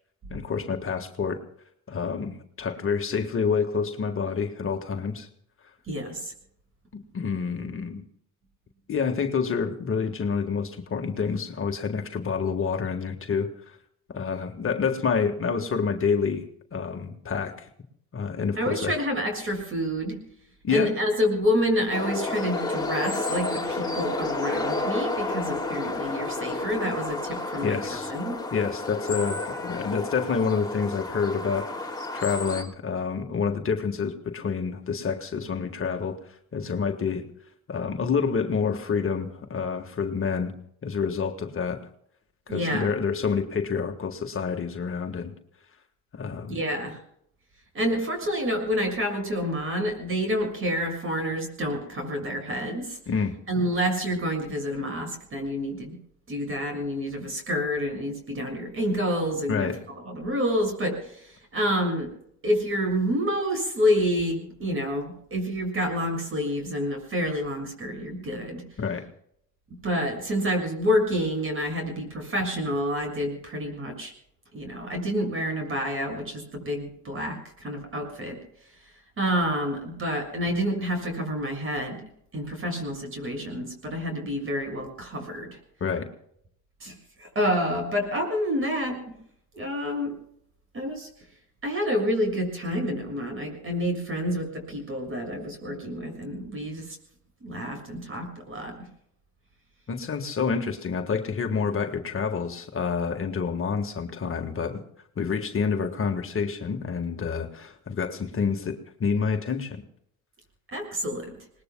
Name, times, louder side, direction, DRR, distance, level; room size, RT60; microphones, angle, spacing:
voice 1, 0.3-1.4 1.9-5.3 6.9-8.0 8.9-13.8 14.1-17.7 18.1-19.0 20.6-20.9 27.6-28.1 28.5-31.7 32.1-36.2 36.5-37.2 37.7-40.5 40.8-41.9 42.5-45.3 46.1-46.6 53.1-53.3 59.5-59.8 68.8-69.1 85.8-86.1 99.9-104.8 105.2-109.8, left 5 dB, 45° left, 5 dB, 1.6 m, -28 dB
voice 2, 5.9-6.3 18.6-20.2 20.7-27.8 28.1-28.4 42.5-42.9 46.5-47.0 47.7-53.0 53.5-56.0 56.3-59.7 60.0-62.1 62.4-68.6 69.8-74.1 74.5-78.4 79.2-82.0 82.3-85.6 86.8-89.2 89.5-90.2 90.7-91.1 91.6-97.0 97.4-98.8 110.7-111.4, equal, 45° right, 3 dB, 6.7 m, -28 dB
sound 1, 21.9-32.6, left 2 dB, 15° left, 2.7 m, -31 dB
27.0 x 20.0 x 2.3 m, 0.71 s
cardioid pair, 90°, 30 cm